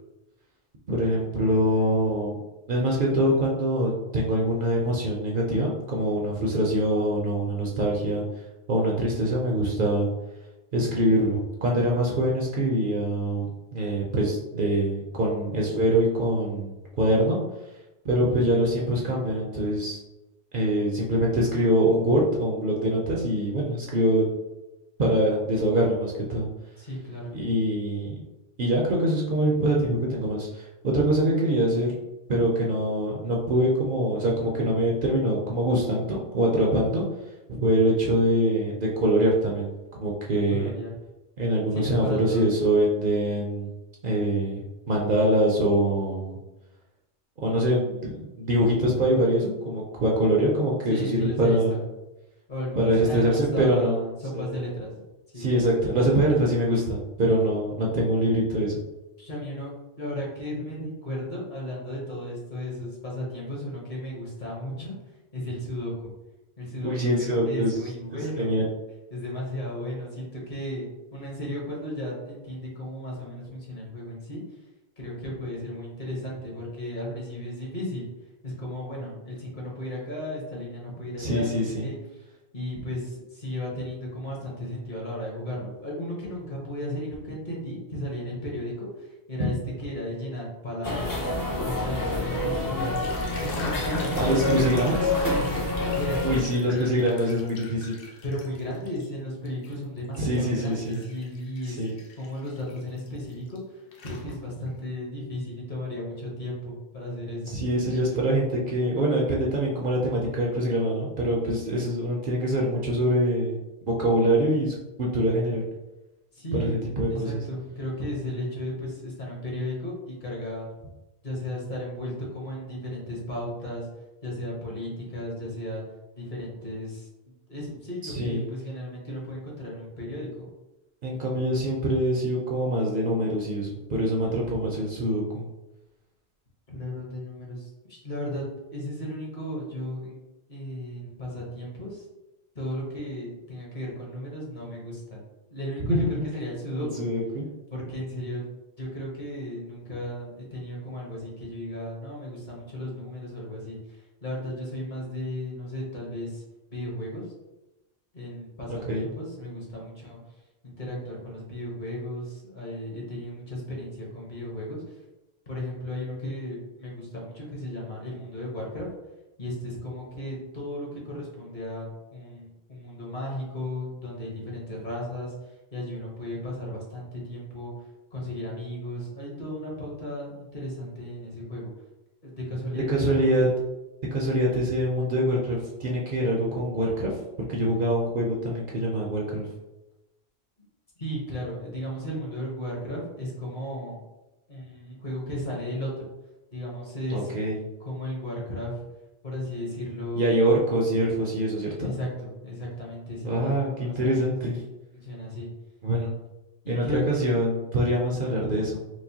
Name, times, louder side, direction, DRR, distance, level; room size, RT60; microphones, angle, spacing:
voice 1, 0.9-2.4 2.7-8.3 8.7-10.1 10.7-17.4 18.0-20.0 20.5-24.2 25.0-26.5 27.3-28.2 28.6-30.5 30.8-31.9 32.3-37.0 37.5-39.7 40.0-40.7 41.4-43.7 44.0-46.4 47.4-51.8 52.8-54.0 54.3-54.5 55.4-58.8 66.8-67.8 68.1-68.7 81.2-81.8 89.4-89.5 94.2-95.1 96.2-97.9 100.2-101.0 101.8-101.9 107.5-113.6 113.9-115.7 116.5-117.4 128.0-128.4 131.0-135.4 145.9-146.1 146.8-147.4 158.7-159.1 182.9-183.5 184.1-187.1 187.5-189.4 197.1-197.6 200.2-201.9 203.2-204.6 205.8-206.1 206.7-208.8, right 1 dB, 55° right, -2 dB, 0.7 m, -24 dB
voice 2, 26.8-27.4 40.5-40.9 41.7-42.5 50.9-51.8 52.5-54.9 55.3-55.7 59.2-64.9 65.3-66.1 66.6-68.6 69.1-74.4 75.0-78.1 78.4-82.0 82.5-91.1 91.6-92.9 93.4-94.7 95.3-96.9 98.2-101.8 102.2-103.6 104.0-107.5 107.9-108.2 116.3-116.7 117.1-120.7 121.2-123.9 124.2-125.8 126.2-127.1 127.5-130.5 131.3-131.7 136.7-140.2 140.5-142.0 142.5-145.2 145.5-147.1 147.7-148.5 148.8-156.4 156.7-157.3 158.1-160.2 160.6-164.8 165.5-168.9 169.4-175.3 175.7-177.7 178.1-181.7 182.2-183.4 191.0-194.0 194.5-196.0 196.5-197.3 197.8-198.7 199.2-200.3 201.8-204.3 204.9-205.5 206.8-207.0 208.4-208.6, left 1 dB, 45° left, -3 dB, 1.2 m, -35 dB
sound 1, 90.8-96.4, left 2 dB, 25° left, 0.5 m, -27 dB
sound 2, 92.8-99.1 99.4-103.6 103.9-104.7, left 4 dB, 60° left, 0.7 m, -43 dB
4.7 x 2.1 x 2.8 m, 0.99 s
omnidirectional pair, 1.2 m